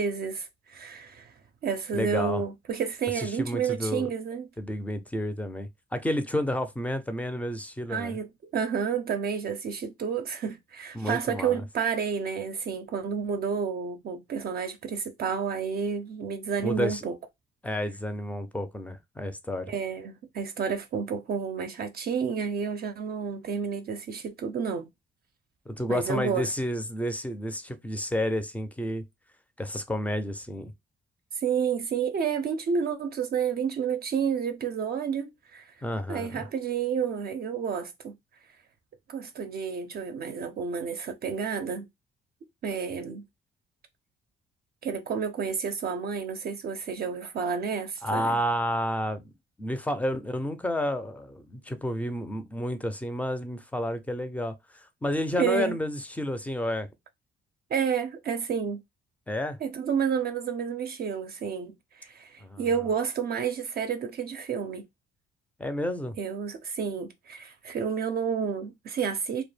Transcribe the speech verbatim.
vezes. Essas Legal. eu. Porque você tem é Assisti vinte muito do minutinhos, né? The Big Bang Theory também. Aquele Two and a Half Men também é no mesmo estilo, né? Ai, aham, também já assisti tudo. Mas Muito só que eu massa. parei, né? Assim, quando mudou o, o personagem principal, aí me Muda, a desanimou um his- pouco. é, desanimou um pouco, né? A história. É, a história ficou um pouco mais chatinha e eu já não terminei de assistir tudo, não. Tu Mas gosta eu mais gosto. desses, desse, desse tipo de série, assim, que, que essas comédias, assim. Sim, sim, é vinte minutos, né? Vinte minutinhos de episódio, aí Aham. rapidinho, aí eu gosto. Gosto de, deixa eu ver mais alguma nessa pegada. É, aquele Como Eu Conheci a Sua Mãe, não sei se você já ouviu falar nessa. Ah, me fala, eu, eu nunca, tipo, vi mu- muito assim, mas me falaram que é legal. Mas ele já não é no É, mesmo estilo, assim, ou é? é, é assim, É? é tudo mais ou menos do mesmo estilo, assim. E eu Ah, gosto mais de série do que de filme. é mesmo? Eu, sim, filme eu não, assim, assisto,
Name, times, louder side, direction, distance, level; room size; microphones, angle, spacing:
voice 1, 0.0-1.3 1.6-4.5 7.9-17.2 19.7-24.9 25.9-26.5 31.3-35.8 36.1-38.1 39.1-41.9 42.6-43.2 44.8-48.4 55.4-55.7 57.7-58.8 59.6-64.8 66.2-69.4, right 6 dB, 50° right, 0.4 m, -30 dB
voice 2, 1.9-2.4 3.2-4.1 4.6-8.2 10.9-11.6 16.6-17.0 17.6-19.7 25.7-29.0 29.6-30.7 35.8-36.4 48.0-49.3 49.6-56.9 59.3-59.6 62.4-62.7 65.6-66.2, left 1 dB, 5° left, 0.4 m, -30 dB
2.2 x 2.0 x 3.2 m
cardioid pair, 90°, 20 cm